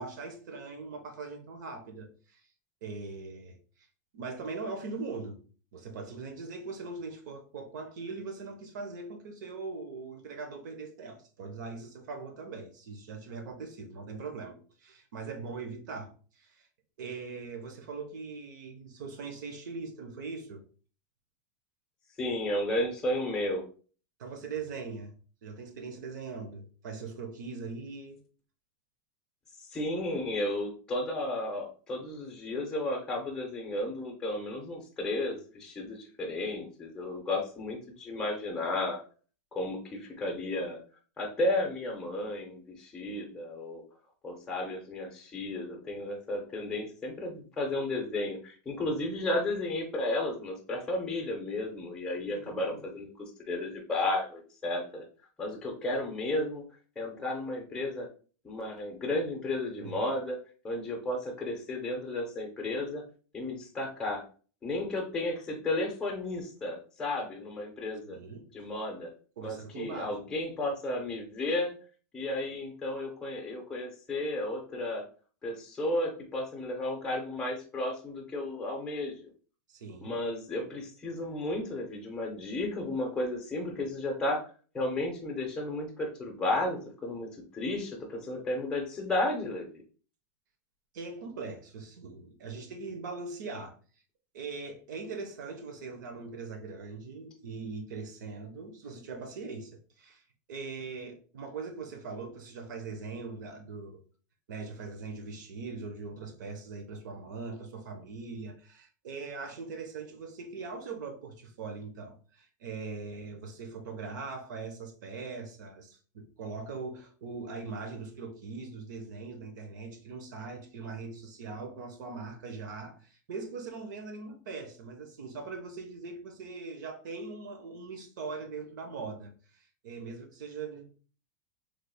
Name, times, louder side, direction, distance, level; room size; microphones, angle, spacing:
voice 1, 0.0-2.4 2.8-3.6 4.1-5.4 5.7-16.1 16.4-16.7 17.0-20.6 24.2-25.1 25.4-28.2 52.3-52.8 59.8-60.0 68.1-68.5 69.4-70.2 79.7-80.1 90.9-93.7 94.3-99.7 100.0-100.2 100.5-104.0 104.5-131.0, right 4 dB, 85° right, 0.7 m, -41 dB
voice 2, 22.2-23.7 29.7-39.0 39.5-40.8 41.2-43.8 44.2-53.1 53.5-55.0 55.4-56.6 57.0-58.1 58.4-60.4 60.6-63.0 63.3-64.2 64.6-68.2 68.5-69.1 69.4-71.7 72.1-75.0 75.4-79.3 80.0-84.4 84.7-89.8, left 1 dB, 10° left, 0.5 m, -33 dB
3.4 x 3.2 x 2.2 m
supercardioid pair, 165°, 10 cm